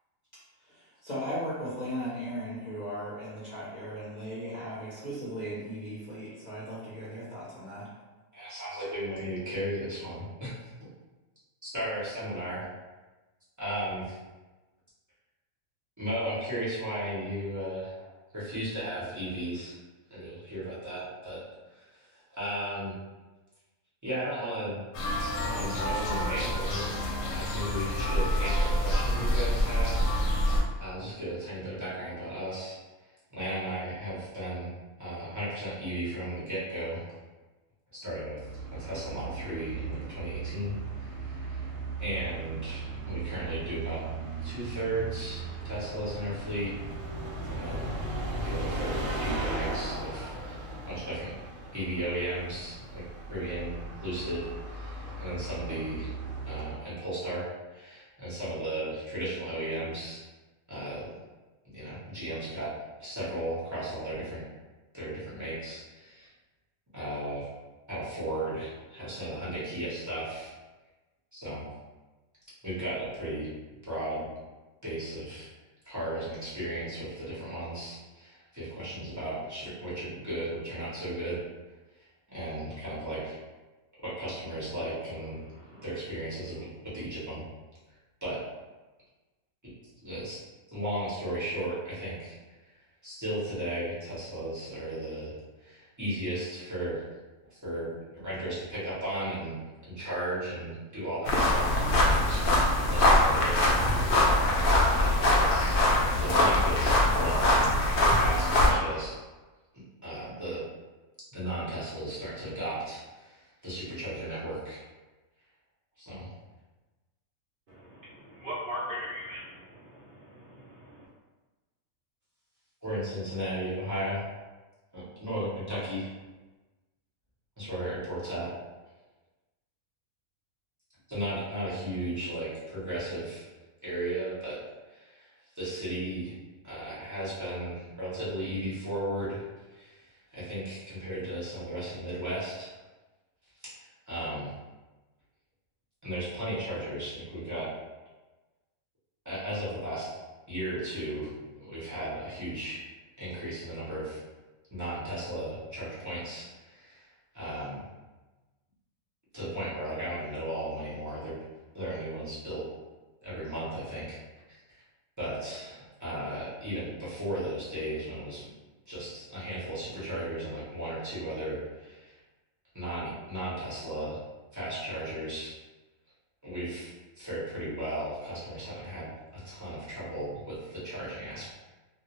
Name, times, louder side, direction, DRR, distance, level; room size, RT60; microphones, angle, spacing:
voice 1, 0.6-7.9, equal, 45° left, -10 dB, 0.6 m, -37 dB
voice 2, 8.3-10.7 11.6-12.7 13.6-14.2 16.0-19.8 20.1-21.4 21.7-21.8 22.4-22.9 24.0-24.8 25.4-26.9 27.3-30.5 30.8-32.8 33.3-34.7 35.0-37.0 37.9-41.7 42.0-44.0 44.4-46.7 47.5-47.9 48.4-50.5 50.9-51.3 51.7-53.0 53.3-56.2 56.4-60.2 60.7-61.1 61.7-62.7 63.0-64.5 64.9-66.3 66.9-67.5 67.9-70.5 71.3-71.6 72.6-73.5 73.9-74.2 74.8-75.5 75.8-81.4 82.3-83.4 84.0-85.4 85.8-87.4 88.2-88.4 90.0-90.4 90.7-92.4 93.0-95.3 95.6-97.0 97.5-99.6 99.9-102.5 102.9-103.7 104.9-105.8 106.2-109.2 110.0-110.6 111.3-114.8 116.0-116.3 122.8-124.3 124.9-126.1 127.6-128.5 131.1-133.5 133.8-134.6 134.9-135.3 135.5-136.3 136.6-142.7 144.1-144.5 146.0-147.7 149.2-150.2 150.5-151.3 151.6-152.8 153.2-154.2 154.7-157.1 157.3-157.8 159.3-161.4 161.7-162.6 163.2-164.2 165.2-168.5 168.9-172.2 172.7-174.2 174.5-175.6 176.4-181.5, right 1 dB, 20° right, -11 dB, 0.6 m, -35 dB
sound 1, 24.9-30.6, equal, 70° left, 0.9 m, -28 dB
Bus, 38.4-56.9, right 3 dB, 85° right, 1.0 m, -37 dB
voice 3, 85.4-85.8 117.7-121.1, equal, 65° right, -8 dB, 0.5 m, -41 dB
sound 2, 101.2-108.7, left 1 dB, 85° left, 0.4 m, -23 dB
2.3 x 2.0 x 2.9 m, 1.2 s
omnidirectional pair, 1.5 m